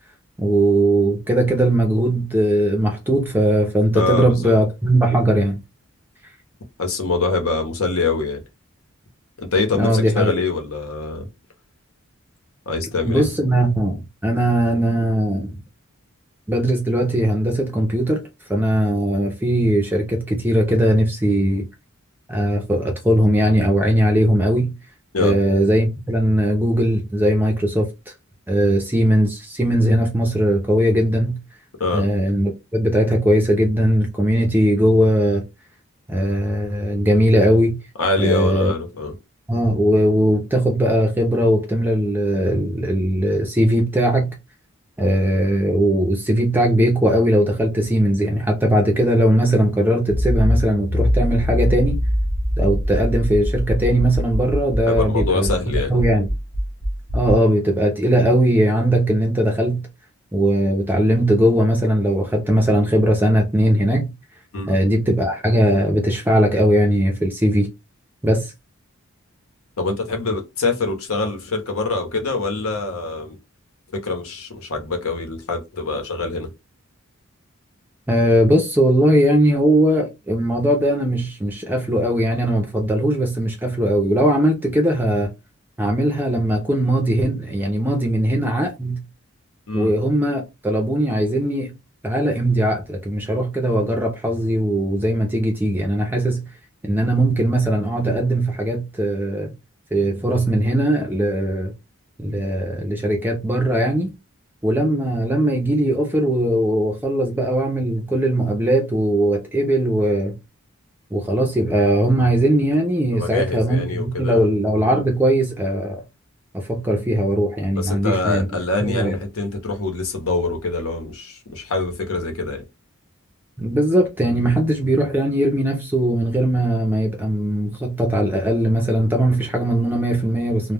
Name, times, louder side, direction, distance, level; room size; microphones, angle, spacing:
voice 1, 0.4-5.6 9.7-10.3 13.0-15.6 16.5-18.2 18.5-21.7 22.3-24.7 25.2-27.9 28.5-31.4 31.9-35.4 36.1-37.8 38.2-38.7 39.5-44.4 45.0-52.0 52.6-56.3 57.1-59.9 60.3-64.1 64.6-67.7 68.2-68.5 78.1-85.3 85.8-89.0 89.7-91.7 92.0-96.5 96.8-99.5 99.9-101.7 102.2-104.1 104.6-110.4 111.1-116.0 116.5-118.5 118.8-119.2 123.6-130.7, right 1 dB, 10° right, 0.5 m, -19 dB
voice 2, 3.9-4.5 6.8-8.4 9.4-11.3 12.7-13.3 25.1-25.3 31.8-32.1 38.0-39.1 54.9-55.9 64.5-64.8 69.8-73.4 74.0-76.5 89.7-89.9 113.1-114.5 117.7-122.6, left 3 dB, 80° left, 0.8 m, -24 dB
Accelerating revving vroom, 50.1-57.3, equal, 45° left, 0.7 m, -22 dB
2.2 x 2.1 x 3.3 m
head